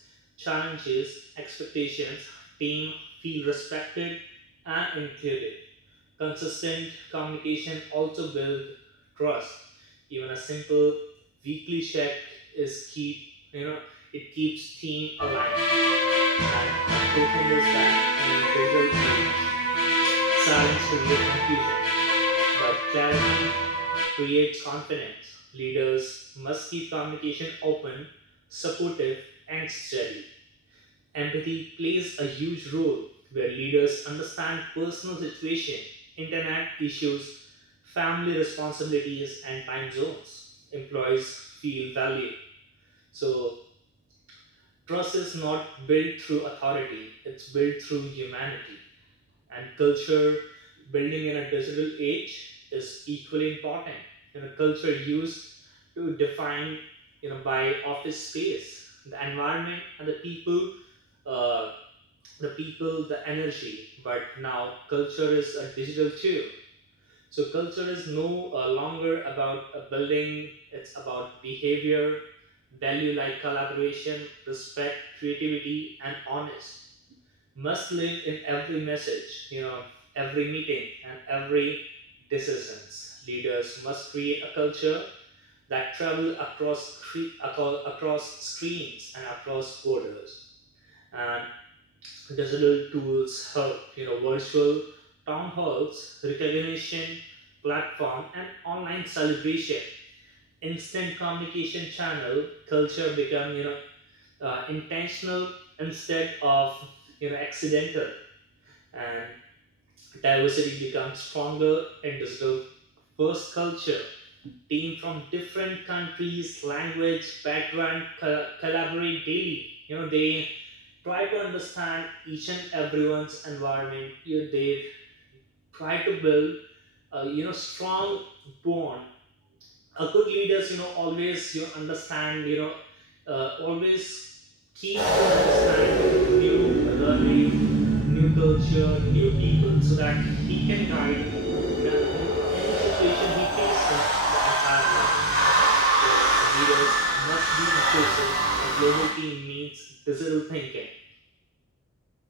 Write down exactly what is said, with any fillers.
challenges expectations, team feel respected and included. Consistent communication also builds trust. Even a simple weekly check is keep you know it keeps team aligned. And the cool thing is that in digital age, silence creates confusion, but clarity creates confidence. Leaders must keep communication open, supportive, and steady. Empathy plays a huge role where leaders understand personal situation, internet issues, family responsibilities, and time zones. Employees feel valued. So, trust is not built through authority, it's built through humanity. And culture building in a digital age is equally important. You know, culture used to define, you know, by office space, the environment, and the people, uh, the people, the energy. But now culture is a digital too. So culture is no uh, longer about a building; it's about behavior, value like collaboration, respect, creativity, and honest must live in every message, you know, every meeting and every decisions. Leaders must create a culture that travel across cre- aco- across screens and across borders. And digital tools help, you know, virtual town halls, recognition platform, and online celebration, instant communication channel, culture become, you know, uh, intentional instead of, you know, accidental. And diversity becomes stronger in digital first culture. Team from different countries, language, background co- collaborate daily. You know, they try to understand each and everyone's environment. You, they try to build a, you know, strong bond. A good leaders, you know, always, you know, understand, you know, uh, always keep to understand new learning, new culture, new people, so that he can guide, you know, in any situation he faces the entire life. So leaders must be inclusive. A global team means digital thinking.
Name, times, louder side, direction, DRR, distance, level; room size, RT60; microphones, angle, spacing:
voice 1, 0.4-2.9 3.2-4.2 4.6-5.6 6.2-8.7 9.2-9.5 10.1-11.1 11.4-12.2 12.5-13.1 13.5-15.6 16.5-19.5 20.0-21.8 22.3-23.5 24.1-25.2 25.5-28.1 28.5-29.2 29.5-30.2 31.1-35.8 36.2-37.3 37.8-40.4 40.7-42.3 43.1-43.6 44.9-48.8 49.5-52.4 52.7-54.0 54.3-55.4 56.0-56.8 57.2-58.8 59.1-60.7 61.3-61.7 62.4-66.5 67.3-72.2 72.8-76.7 77.6-79.8 80.1-81.8 82.3-85.1 85.7-90.4 91.1-91.5 92.3-94.9 95.3-97.2 97.6-99.9 100.6-103.8 104.4-105.5 105.8-106.8 107.2-108.1 108.9-109.3 110.2-112.6 113.2-114.1 114.4-120.5 121.0-124.9 125.7-126.6 127.1-128.2 128.6-129.1 129.9-132.8 133.3-134.2 134.7-137.6 138.0-141.3 141.8-145.2 145.9-150.9, right 3 dB, 70° right, -4 dB, 0.5 m, -29 dB
sound 1, 15.2-24.1, equal, 5° right, 1.4 m, -24 dB
sound 2, 134.9-149.1, right 1 dB, 35° right, 1.2 m, -22 dB
5.4 x 2.0 x 2.5 m, 0.62 s
head